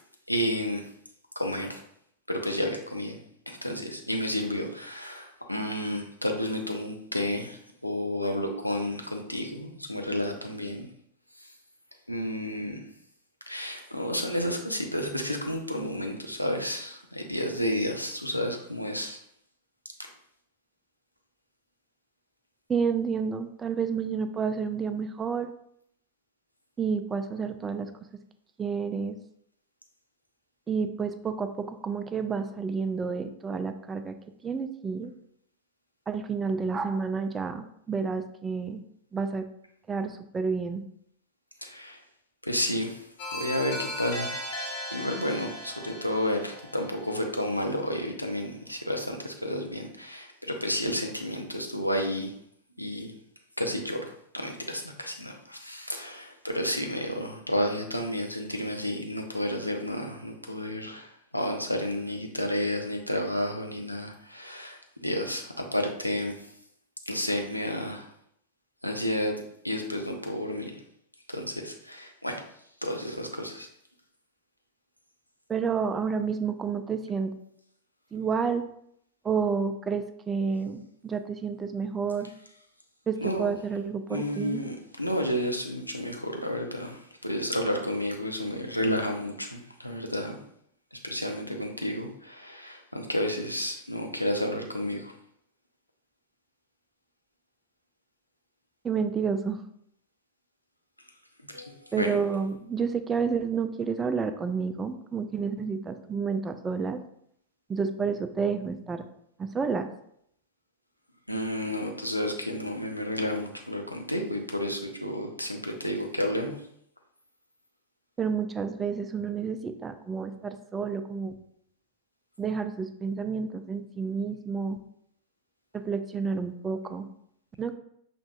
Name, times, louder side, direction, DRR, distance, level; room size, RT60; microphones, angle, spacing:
voice 1, 0.3-0.9 1.4-1.8 2.3-3.2 3.5-10.9 11.4-11.5 12.1-12.8 13.5-19.2 41.6-42.0 42.4-52.3 52.8-53.1 53.6-66.5 67.1-68.1 68.8-69.3 69.6-70.7 71.3-72.4 72.8-73.7 83.2-83.5 84.1-90.4 91.0-95.1 101.5-102.2 111.3-116.7, left 1 dB, 90° left, 3 dB, 0.5 m, -31 dB
voice 2, 22.7-25.5 26.8-27.9 28.6-29.2 30.7-34.2 34.4-35.1 36.1-38.8 39.1-39.5 39.9-40.8 75.5-77.3 78.1-78.6 79.2-82.3 83.1-84.6 98.8-99.6 101.9-107.0 107.7-109.0 109.4-109.9 118.2-121.4 122.4-124.8 125.7-127.1 127.6-127.7, right 5 dB, 20° right, 9 dB, 0.3 m, -30 dB
jinglebell chime, 43.2-47.9, left 1 dB, 45° left, 0.7 m, -38 dB
6.0 x 2.5 x 2.3 m, 0.71 s
figure-of-eight pair, 90°, 0 cm